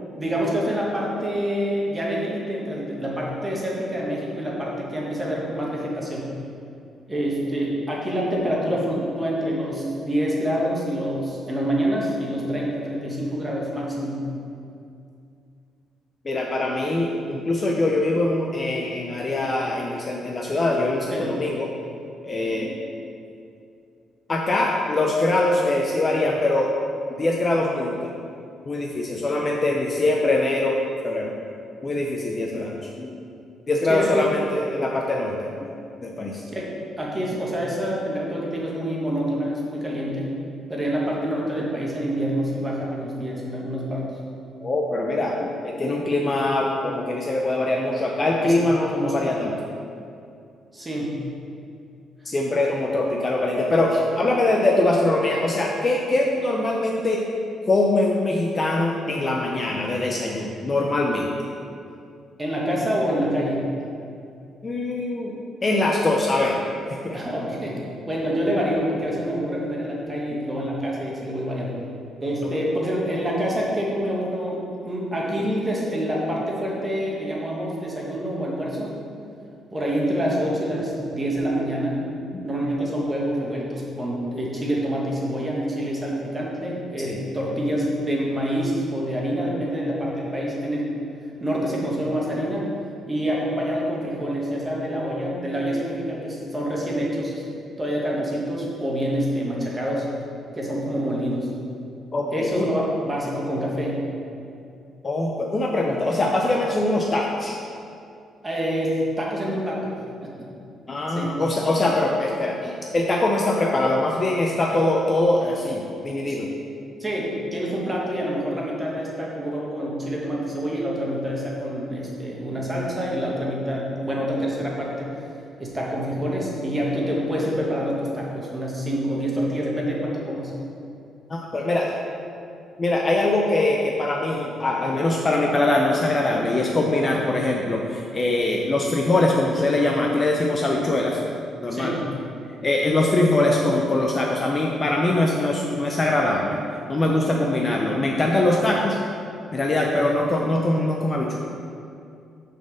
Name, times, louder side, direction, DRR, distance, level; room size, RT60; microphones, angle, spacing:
voice 1, 0.2-6.3 7.1-14.2 21.1-21.3 33.9-34.3 36.5-40.3 40.7-44.1 48.4-48.6 48.9-49.2 50.7-51.2 62.4-63.6 67.1-67.8 68.1-71.7 72.2-79.0 79.7-81.9 82.4-90.9 91.4-92.7 93.1-97.3 97.8-100.0 100.5-101.5 102.3-104.0 108.4-109.9 110.2-110.4 111.1-111.4 111.8-111.9 117.0-125.1 125.6-130.5 137.0-137.2 141.7-142.0 149.7-149.9, equal, 15° right, -4 dB, 1.3 m, -26 dB
voice 2, 16.2-21.7 22.2-22.7 24.3-26.7 27.2-28.2 28.7-30.8 31.0-31.3 31.8-33.1 33.7-35.7 36.0-36.4 44.6-49.6 52.2-57.2 57.7-61.3 64.6-66.6 66.9-67.2 72.4-72.5 87.0-87.2 102.1-102.7 105.0-107.6 110.9-116.5 131.3-131.9 132.8-141.2 141.6-141.9 142.6-146.6 146.9-149.0 149.5-151.4, left 2 dB, 25° left, 0 dB, 0.5 m, -23 dB
6.2 x 4.4 x 6.4 m, 2.5 s
cardioid pair, 165°, 0 cm